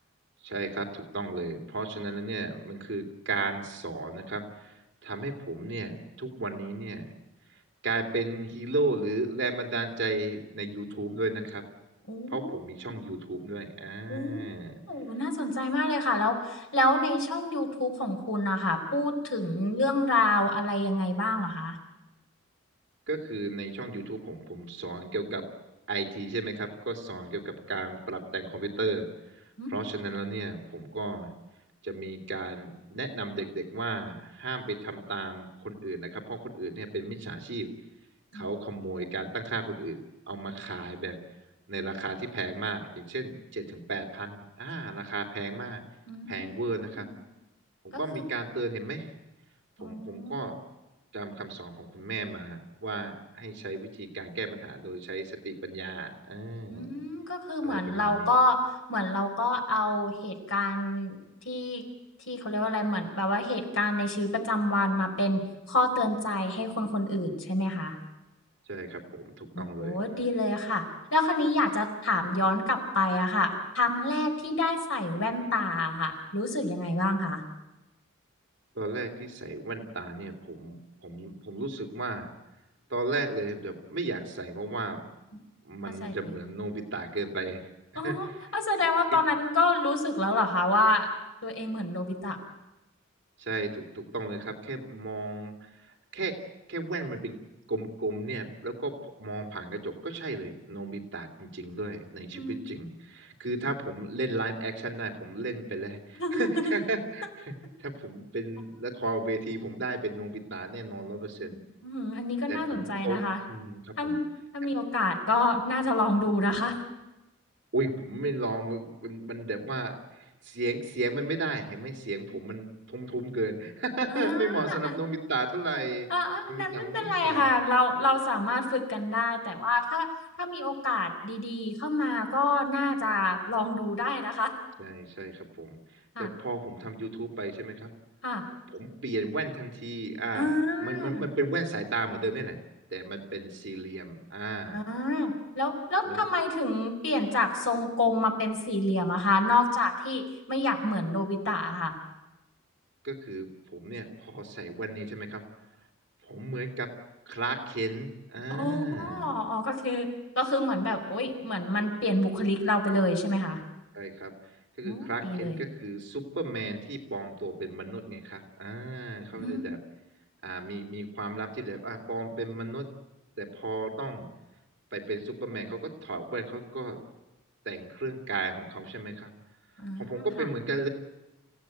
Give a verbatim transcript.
ใช่ครับถูกต้องเลยเพราะฉะนั้นแล้วเนี่ยมันคือการสอนนะครับทำให้ผมเนี่ยทุกวันนี้เนี่ยกลายเป็นฮีโร่หรือแรงบันดาลใจในยูทูบด้วยนะครับโอ้เพราะผมมีช่องยูทูบด้วยอาโอ้โอ้น่าสนใจมากเลยค่ะแล้วแล้วในช่องยูทูบของคุณน่ะค่ะพูดถึงเรื่องราวอะไรยังไงบ้างเหรอคะก็คือในช่องยูทูบผมผมสอนเกี่ยวกับไอทีใช่ไหมครับก็สอนเกี่ยวกับการปรับแต่งคอมพิวเตอร์อืมเพราะฉะนั้นแล้วเนี่ยผมก็จะมีการแนะนำเด็กๆว่าห้ามไปทำตามคนอื่นนะครับเพราะคนอื่นเนี่ยเป็นมิจฉาชีพเขาขโมยการตั้งค่าคนอื่นเอามาขายแบบในราคาที่แพงมากอย่างเช่นเจ็ดถึงแปดพันอาราคาแพงมากอืแพงเวอร์นะครับมผมก็มีก็คือการเตือนเห็นไหมผอ๋มผมก็อจำคำสอนของคุณแม่มาว่าให้ใช้วิธีการแก้ปัญหาโดยใช้สติปัญญาอาอืมก็คือเหอะไรมือนเราประมาณนี้ก็เหมือนเราก็เอาเหตุการณ์ที่ที่เขาเรียกว่าอะไรเหมือนแบบว่าเหตุการณ์ในชีวิตประจำวันมาเป็นข้อเตือนใจให้คนคนอื่นใช่ไหมคะ ใช่ครับผมถูกต้โอ้โฮองเลยดีเลยค่ะแล้วคราวนี้อยากจะถามย้อนกลับไปอะค่ะครั้งแรกที่ได้ใส่แว่นตาอะค่ะรู้สึกยังไงบ้างคะตอนแรกที่ใส่แว่นตาเนี่ยผมผมผมรู้สึกว่าตอนแรกเลยแบบไม่อยากใส่เพราะว่ามันเข้าใจเลยจะเหมือนโนบิตะเกินไป อ๋ออ้าวแสดงว่าตอนนั้นก็รู้สึกแล้วเหรอคะว่าตัวเองเหมือนโนบิตะใช่ถูกถูกต้องเลยครับแค่มองแค่แค่แว่นมันเป็นกลมๆเนี่ยแล้วก็มองผ่านกระจกก็ใช่เลยโนบิตะจริงๆด้วยในชีอืม วิตจริงคือถ้าผมเล่น Live Action ได้ผมเล่นไปแล้วถ้าผมเป็นละครเวทีผมได้เป็นโนบิตะแน่นอนหนึ่งร้อยเปอร์เซ็นต์อืมอันนี้ก็แต่น่าสนใจพอนะคะอืมครับถ้าผมถ้ามีโอกาสก็น่าจะลองดูนะคะอุ๊ยผมไม่ลองมันมันแบบว่าเสียงเสียงมันไม่ได้เห็นไหมเสียงผมมันทุ้มๆเกิน อ ไม่เหมาะสำหรับโนาบิตะเท่าไรเออโนบิตะมันนั้นไม่เป็นไรอะค่ะเราเราสามารถฝึกกันได้แต่ว่าถ้าถ้ามีโอกาสดีๆเข้ามาก็น่าจะลองดูได้นะคะใช่ใช่ครับผมแต่พอค่ะผมทำยูทูบไปใช่ไหมครับค่ะผมเปลี่ยนแว่นทันทีอาอมันมันามันเป็นแว่นสายตาเหมือนเดิมเนี่ยแหละแต่มันเป็นสี่เหลี่ยมอาอาแล้วแล้วแล้วทำไมถึงเปลี่ยนจากทรงกลมมาเป็นสี่เหลี่ยมอะคะนอกจากที่ไม่อยากเหมือนโนบิตะอะค่ะก็คือผมเนี่ยพอใส่แว่นนี้ใช่ไหมครับผมเหมือนกับ Clark Kent ออ๋อาอ๋อก็คือก็คือเหมือนแบบอุ๊ยเหมือนมันเปลี่ยนบุคลิกเราไปเลยใช่ไหมคะใช่ครับก็คือ อ๋อ Clark ดีเล Kent ยก็คือซูเปอร์แมนที่ปลอมตัวเป็นมนุษย์ไงครับอาเขาอืมเลยแบบอ่ามีมีความลับที่แบบอาปลอมเป็นมนุษย์แต่พอต้องไปเป็นซูเปอร์แมนเขาก็ถอดแว่นเขาก็แต่งเครื่องกายของเขาใช่ไหมครับของผมก็อาเป็นค่ะ เหมือนกันเลย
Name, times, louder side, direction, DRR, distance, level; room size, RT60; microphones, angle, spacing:
voice 1, 0.4-7.1 7.8-11.6 12.3-14.7 23.1-25.5 25.9-29.0 29.3-29.4 29.7-31.3 31.8-37.7 38.3-41.2 41.7-45.8 46.3-47.1 47.8-49.1 49.8-50.6 51.1-57.0 57.6-58.3 68.7-70.0 78.7-82.3 82.9-85.0 85.6-87.6 87.9-88.4 89.1-89.2 93.4-96.3 96.7-97.4 97.7-111.6 112.5-113.2 113.5-114.1 117.7-126.1 126.5-127.4 134.8-137.9 138.7-140.5 140.8-142.6 142.9-144.8 146.0-146.2 153.0-153.5 153.7-155.4 156.2-156.9 157.3-159.3 163.9-164.3 164.8-169.8 170.4-172.9 173.4-174.3 174.9-177.0 177.6-179.3 180.0-180.9, right 2 dB, 55° right, 2 dB, 3.2 m, -34 dB
voice 2, 12.1-12.5 14.1-14.4 14.9-21.7 29.6-29.7 38.3-38.5 46.1-46.5 47.0-47.1 47.9-48.2 49.8-50.5 56.7-58.6 58.9-61.2 61.4-61.8 62.3-67.9 69.5-70.8 71.1-77.4 86.0-86.3 87.9-88.3 88.5-91.1 91.4-92.4 102.3-102.6 106.2-106.7 111.5-113.4 114.0-114.2 114.5-116.7 124.1-124.9 126.1-130.1 130.4-134.5 136.1-136.3 138.2-138.4 140.3-141.2 144.7-150.2 150.5-151.9 158.5-160.1 160.3-163.6 164.8-165.6 169.3-169.6 179.8-180.1 180.4-180.5, left 2 dB, 75° left, 4 dB, 4.7 m, -28 dB
28.0 x 16.5 x 9.2 m, 0.99 s
head